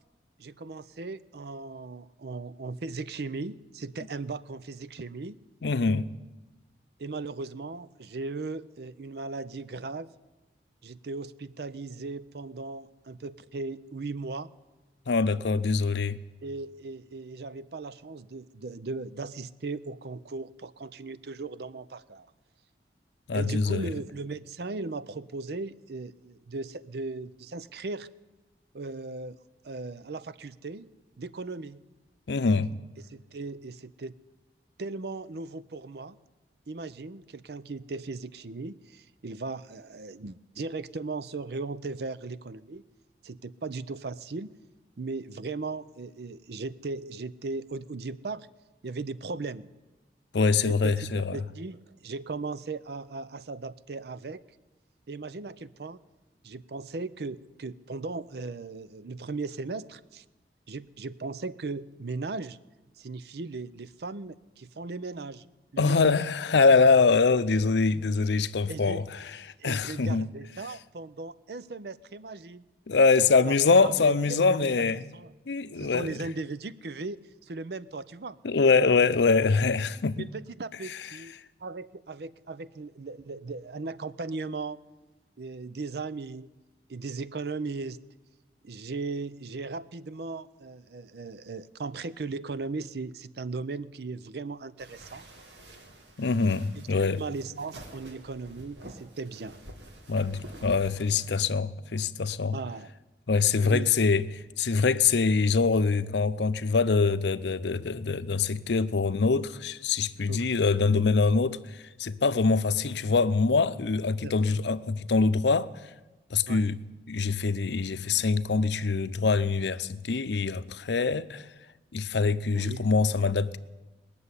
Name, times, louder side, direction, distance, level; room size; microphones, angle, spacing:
voice 1, 0.4-5.4 7.0-10.1 10.8-14.5 16.4-22.3 23.3-28.1 28.7-29.4 29.6-30.9 31.2-31.8 33.0-34.1 34.8-36.2 36.7-42.8 43.2-44.5 45.0-48.5 48.8-49.7 50.6-54.4 55.1-56.0 56.4-60.2 60.7-62.6 63.0-65.4 65.7-66.2 68.7-69.0 69.6-72.7 73.4-73.5 73.8-74.9 75.1-75.3 75.8-77.2 77.4-78.4 80.2-81.3 81.6-84.8 85.4-86.5 86.9-88.0 88.6-95.2 96.9-99.6 102.5-102.9 103.6-103.9 110.3-110.4 114.2-114.4 116.5-116.6 122.5-122.8, right 3 dB, 65° right, 0.6 m, -37 dB
voice 2, 5.6-6.1 15.1-16.2 23.3-23.9 32.3-32.8 50.3-51.4 65.8-70.3 72.9-75.1 75.5-76.1 78.4-80.3 80.8-81.2 96.2-97.2 100.1-102.6 103.3-104.2 104.6-115.7 116.3-116.8 117.1-121.5 121.9-123.6, left 4 dB, 80° left, 0.6 m, -24 dB
sound 1, 94.8-101.6, right 1 dB, 85° right, 2.1 m, -49 dB
20.0 x 7.0 x 9.6 m
head